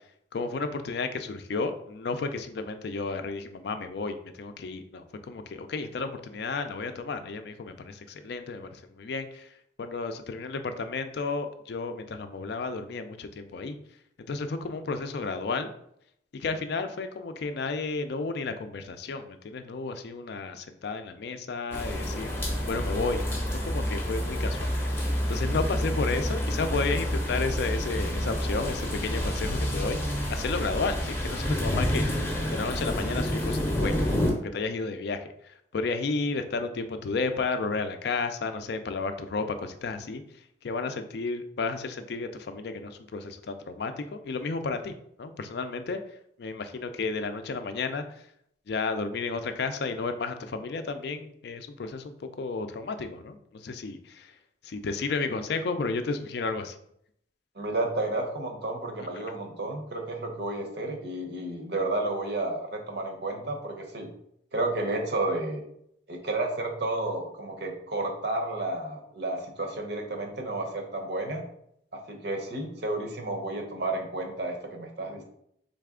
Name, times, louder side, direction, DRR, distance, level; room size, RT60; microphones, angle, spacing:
voice 1, 0.3-9.5 9.8-13.8 14.3-15.7 16.3-22.4 22.7-25.0 25.3-34.0 34.3-40.2 40.6-46.0 46.4-48.0 48.7-54.3 54.6-56.8, left 4 dB, 55° left, 8 dB, 0.4 m, -32 dB
sound 1, 21.7-34.3, equal, 10° left, 0.6 m, -29 dB
voice 2, 57.6-64.1 64.5-65.6 66.1-71.4 71.9-75.2, right 2 dB, 55° right, 3 dB, 0.8 m, -31 dB
4.0 x 3.3 x 3.6 m, 0.72 s
head